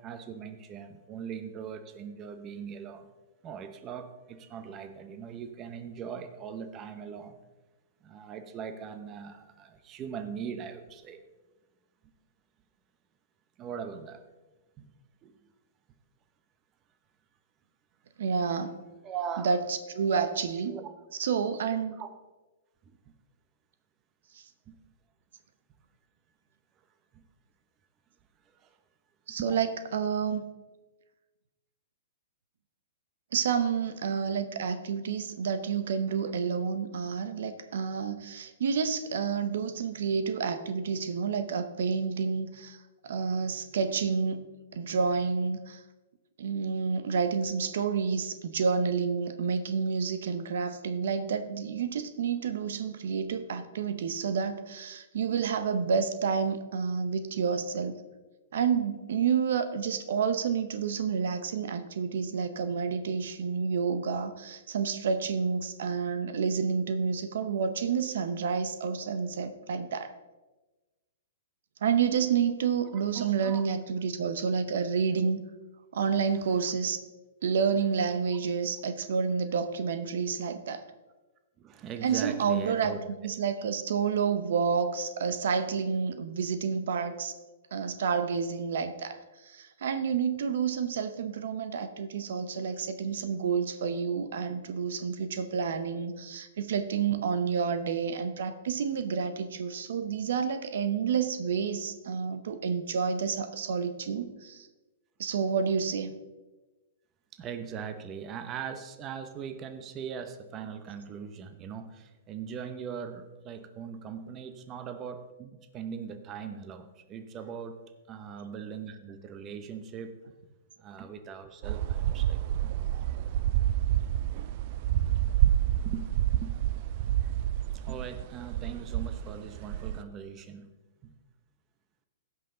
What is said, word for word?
As you mentioned, only introverts enjoy being alone. No, it's not it's not like that. You know, you can enjoy all the time alone. Uh, it's like an uh, human need, I would say. What about that? Yeah, that's true actually. So, and so like um some uh, like activities that you can do alone are like uh, you just uh, do some creative activities, you know, like uh, painting, uh, sketching, drawing, mm, writing some stories, journaling, making music, and crafting. Like that, you just need to do some creative activities so that you will have a best time uh, with yourself. And you uh, just also need to do some relaxing activities like a meditation, yoga, some stretchings, and listening to music or watching the sunrise or sunset, like that. And you just need to do some learning activities also, like a reading, online courses, learning languages, exploring the documentaries, like that. And some Exactly, I outdoor totally. activities like uh, solo walks, uh, cycling, visiting parks, uh, stargazing, like that. And you need to do some self improvement activities also, like setting some goals for you and to do some future planning, reflecting on your day, and practicing the gratitude. So these are like endless ways uh, to enjoy the so- solitude. So what do you say? Exactly. A- As as we can say as a final conclusion, you know, enjoying your like own company. It's not about spending the time alone. It's about uh, building a healthy relationship uh, with ourselves, I would say. All right. Uh, thank you so much for this wonderful conversation.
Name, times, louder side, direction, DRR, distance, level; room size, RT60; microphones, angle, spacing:
voice 1, 0.0-3.1 3.4-7.4 8.0-11.2 13.6-14.2 14.8-14.9 15.2-15.4 19.0-19.5 20.1-20.9 22.0-22.1 22.8-23.1 24.7-24.8 27.1-27.2 28.5-28.8 29.4-29.6 72.9-73.6 81.6-83.0 97.1-97.2 107.3-117.8 118.1-120.1 120.8-122.7 123.8-123.9 125.8-126.0 126.3-126.5 127.3-127.5 127.9-130.7 131.0-131.1, right 7 dB, 25° right, 8 dB, 0.8 m, -40 dB
voice 2, 18.2-18.7 19.4-20.7 21.2-22.0 24.3-24.4 29.3-30.5 33.3-42.8 43.0-44.4 44.7-45.8 46.4-58.0 58.5-70.1 71.8-75.4 75.9-77.0 77.4-80.8 82.0-83.0 83.2-87.3 87.7-89.2 89.4-104.7 105.2-106.1, right 6 dB, 70° right, 10 dB, 0.8 m, -29 dB
sound 1, 121.6-130.0, right 12 dB, 45° right, 0.3 m, -28 dB
16.0 x 5.7 x 3.8 m, 1.1 s
hypercardioid pair, 140°, 0 cm